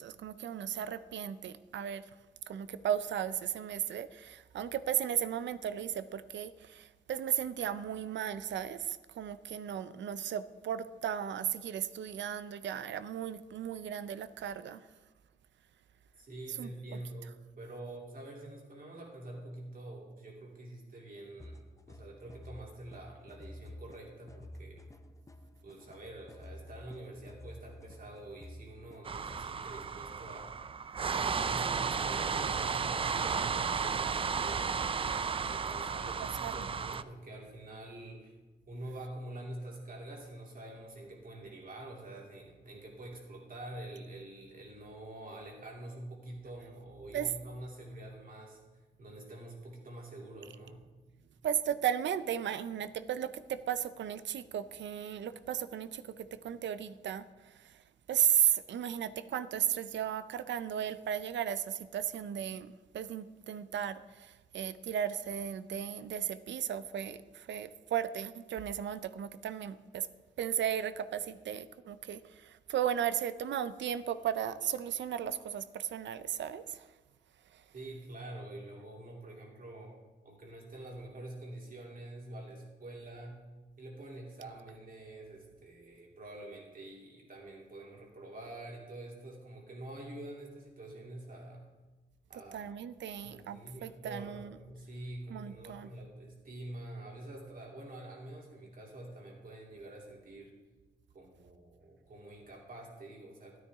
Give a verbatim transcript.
Entonces como que uno se arrepiente haber como que pausado ese semestre, aunque pues en ese momento lo hice porque pues me sentía muy mal, ¿sabes? Como que no, no soportaba seguir estudiando, ya era muy, muy grande la carga. Sí, Es te un poquito. entiendo, pero, ¿sabes? Si nos ponemos a pensar un poquito, pues yo creo que hiciste bien, o sea, creo que tomaste la, la decisión correcta porque, pues, a ver, o sea, estar en la universidad puede estar pesado y si uno no se siente dispuesto a, a seguir estudiando, pues no, no sale fácil, ¿no? Porque al final uno va acumulando estas cargas y no sabemos en qué pueden derivar, o sea, en, en qué puede explotar el, el, el no alejarnos un poquito o ir Pues, a una seguridad más, donde estemos un poquito más seguros, ¿no? pues totalmente, imagínate pues lo que te pasó con el chico que, lo que pasó con el chico que te conté ahorita. Pues imagínate cuánto estrés llevaba cargando él para llegar a esa situación de, pues, de intentar eh, tirarse de, de ese piso. Fue, fue fuerte. Yo en ese momento como que también pues, pensé y recapacité, como que fue bueno haberse tomado un tiempo para solucionar las cosas personales, ¿sabes? Sí, claro, y luego uno, por ejemplo, aunque no esté en las mejores condiciones, va a la escuela y le ponen exámenes, este, probablemente, y también podemos reprobar y todo esto es como que no ayuda en estas situaciones a, a, Totalmente como que afectan un mejor, sí, como que nos bajan la montón. autoestima, a veces hasta, bueno, al, al menos en mi caso hasta me pueden llegar a sentir como, como incapaz, te digo, o sea,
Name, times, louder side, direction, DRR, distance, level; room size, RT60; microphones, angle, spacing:
voice 1, 0.0-2.1 2.5-14.8 16.5-16.7 36.4-36.7 47.1-47.3 51.4-57.8 58.1-70.1 70.4-76.9 77.5-77.6 92.5-94.5 95.3-95.9, right 9 dB, 80° right, 14 dB, 0.5 m, -35 dB
voice 2, 16.2-24.8 25.6-30.5 31.1-34.7 35.4-38.3 38.7-48.6 49.0-50.8 77.7-79.9 80.2-83.4 83.8-91.6 92.3-92.7 93.2-100.5 101.1-103.6, right 1 dB, 50° right, -1 dB, 2.9 m, -46 dB
sound 1, 21.4-29.5, left 1 dB, 15° left, 0.6 m, -51 dB
sound 2, 29.0-37.0, right 6 dB, 30° right, 0.3 m, -33 dB
13.0 x 9.5 x 3.6 m, 1.2 s
wide cardioid pair, 115°, 19 cm